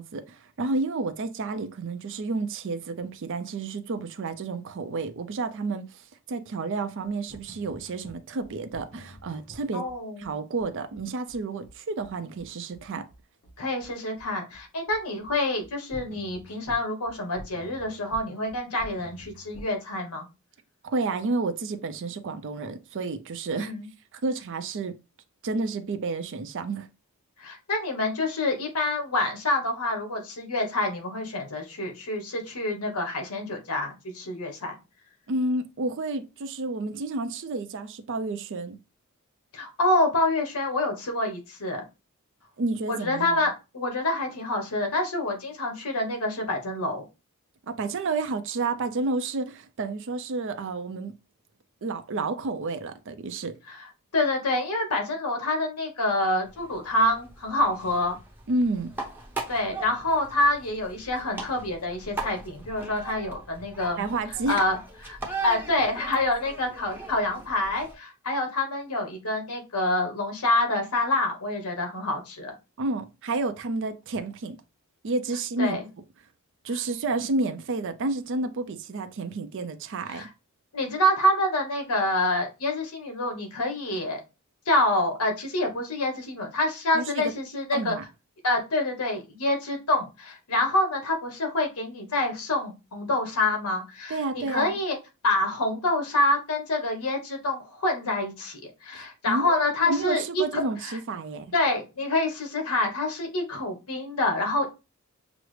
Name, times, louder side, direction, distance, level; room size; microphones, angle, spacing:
voice 1, 0.0-6.0 6.3-9.8 10.2-13.1 20.8-23.7 24.1-24.9 25.4-26.9 35.3-38.8 42.6-43.4 47.7-51.1 51.8-53.6 58.5-58.9 64.0-64.6 72.8-74.6 75.0-75.8 76.6-80.3 86.9-87.2 87.7-88.0 94.1-94.8 98.9-101.5, right 3 dB, 55° right, 0.4 m, -30 dB
sound 1, 7.0-19.7, equal, 40° left, 1.2 m, -47 dB
voice 2, 9.7-10.3 13.6-20.3 23.5-23.9 27.4-34.8 39.5-41.8 42.9-47.1 53.7-53.8 54.1-58.2 59.5-64.1 64.5-64.8 65.0-65.2 65.4-72.5 75.6-75.9 80.1-80.3 80.7-84.2 84.7-88.0 88.4-95.0 95.2-101.0 101.5-104.7, left 1 dB, 80° left, 1.1 m, -27 dB
sound 2, 56.4-68.0, right 3 dB, 10° right, 0.7 m, -39 dB
6.0 x 2.0 x 3.1 m
head